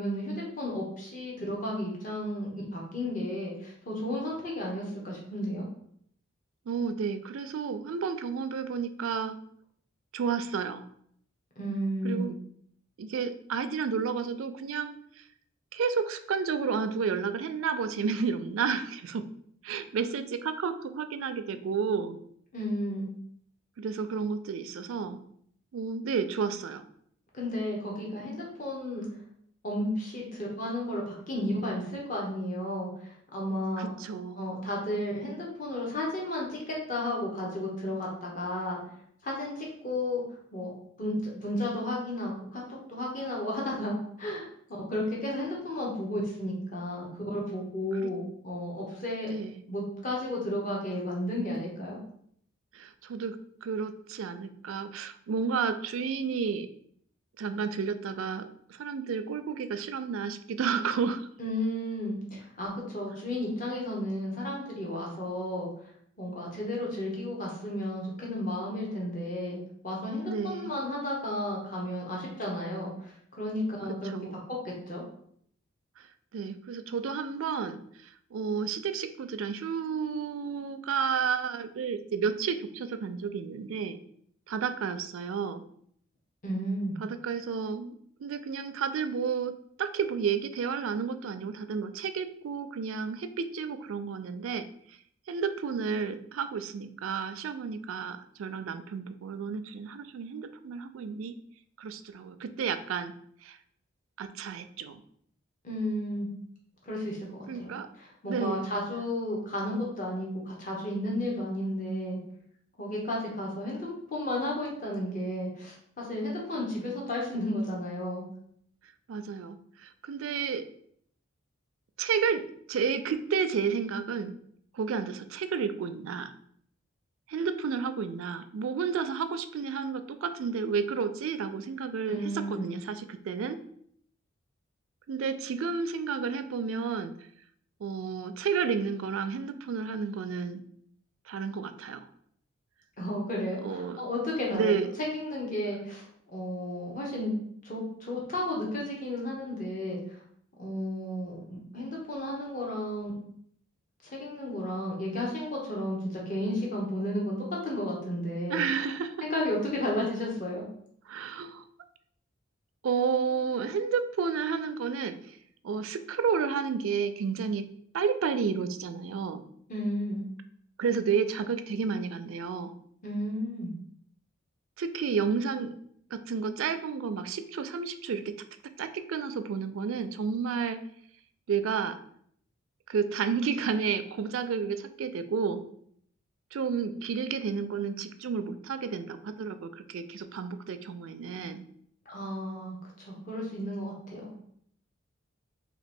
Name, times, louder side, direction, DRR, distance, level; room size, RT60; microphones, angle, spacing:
voice 1, 0.0-5.7 11.6-12.3 22.5-23.1 27.3-29.1 29.6-33.9 34.4-38.8 39.2-40.2 40.5-40.7 41.0-49.3 49.7-52.0 61.4-65.7 66.2-74.1 74.5-75.1 86.4-87.0 105.6-106.3 106.8-112.2 112.8-118.2 132.1-132.7 143.0-144.7 145.1-147.3 147.6-150.2 150.6-153.1 154.0-158.6 159.2-160.6 169.7-170.3 173.0-173.7 192.1-194.3, left 1 dB, 40° left, -3 dB, 0.9 m, -33 dB
voice 2, 6.7-9.4 10.1-10.8 12.0-12.3 13.0-15.2 15.7-19.3 19.6-22.2 23.8-25.2 25.7-26.8 33.8-34.4 47.9-48.1 49.3-49.6 52.7-56.7 57.4-61.3 70.3-70.8 74.0-74.4 76.3-77.8 78.3-84.0 84.5-85.6 87.0-87.9 88.2-89.5 89.8-94.7 95.3-101.3 101.8-103.1 103.4-103.6 104.2-105.0 107.5-107.9 108.3-108.7 119.1-120.7 122.0-124.3 124.7-126.3 127.3-133.6 135.1-137.1 137.8-140.6 141.3-142.0 143.6-144.0 144.5-144.9 158.5-159.2 161.1-161.6 162.8-165.2 165.6-167.7 167.9-169.4 170.8-172.7 174.8-175.7 176.1-178.3 178.8-180.8 181.5-182.0 182.9-185.6 186.5-191.7, right 6 dB, 80° right, 10 dB, 0.4 m, -31 dB
3.0 x 2.9 x 4.2 m, 0.65 s
head